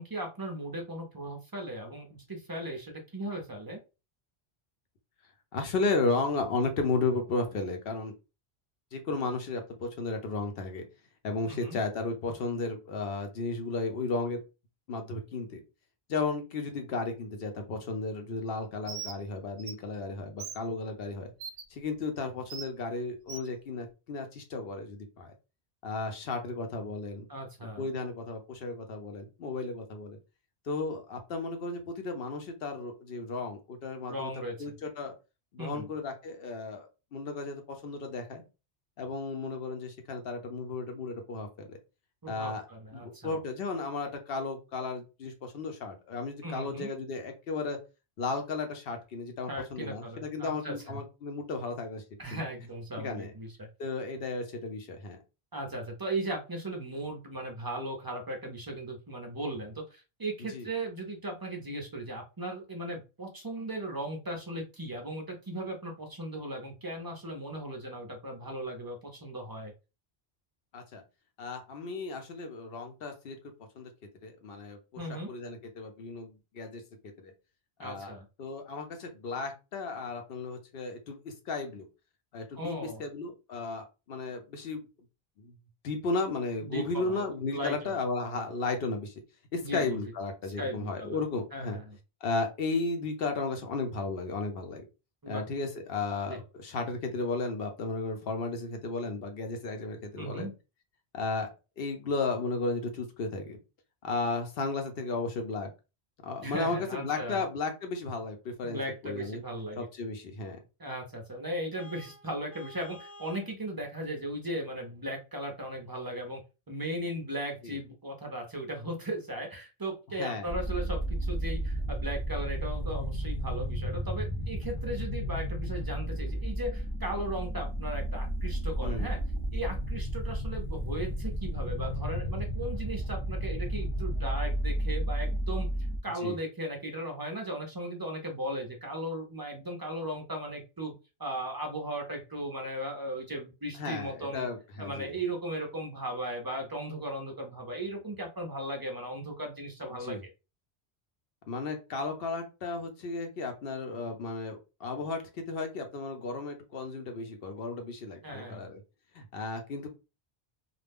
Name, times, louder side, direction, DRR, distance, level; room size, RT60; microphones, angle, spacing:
voice 1, 0.0-3.8 11.5-11.8 27.3-27.9 34.1-34.6 35.6-35.9 42.2-43.4 46.4-46.9 49.5-51.0 52.2-53.7 55.5-69.7 75.0-75.3 77.8-78.2 82.6-83.0 86.6-88.0 89.6-90.0 90.6-91.2 91.5-92.0 95.2-95.4 96.3-96.4 100.2-100.5 106.4-107.4 108.6-109.9 110.8-116.4 116.7-129.2 129.5-135.7 136.0-140.9 141.2-144.5 144.8-150.3 158.2-158.7, right 1 dB, 35° right, 2 dB, 0.4 m, -37 dB
voice 2, 5.5-8.1 8.9-10.8 11.2-14.4 14.9-15.6 16.1-21.3 21.7-25.3 25.8-27.3 27.8-30.2 30.7-34.3 34.6-35.1 35.5-38.4 39.0-41.8 42.3-42.7 42.9-47.8 48.2-52.0 52.3-52.4 53.0-53.3 53.8-55.2 60.5-60.7 70.7-71.0 71.4-73.4 73.8-73.9 74.2-74.8 75.3-76.3 76.5-76.8 77.2-77.3 77.8-78.1 78.4-81.9 82.3-84.8 85.4-85.5 85.8-89.1 89.5-91.8 92.2-94.8 95.3-100.5 101.1-101.5 101.8-103.6 104.0-105.7 106.2-109.4 109.8-110.6 117.6-117.8 120.2-120.5 128.8-129.1 136.2-136.4 143.8-145.1 150.0-150.2 151.5-158.8 159.1-159.9, left 3 dB, 65° left, 5 dB, 0.8 m, -34 dB
Bird, 18.9-19.2 19.6-19.7 20.4-20.6 21.4-21.6 22.5-22.7 23.3-23.5, right 6 dB, 65° right, 0.7 m, -39 dB
Vehicle horn car horn honking, 111.8-113.5, left 1 dB, 85° left, 1.2 m, -50 dB
sound 1, 120.5-136.0, right 1 dB, 35° left, 0.4 m, -32 dB
2.5 x 2.0 x 3.3 m, 0.29 s
omnidirectional pair, 1.1 m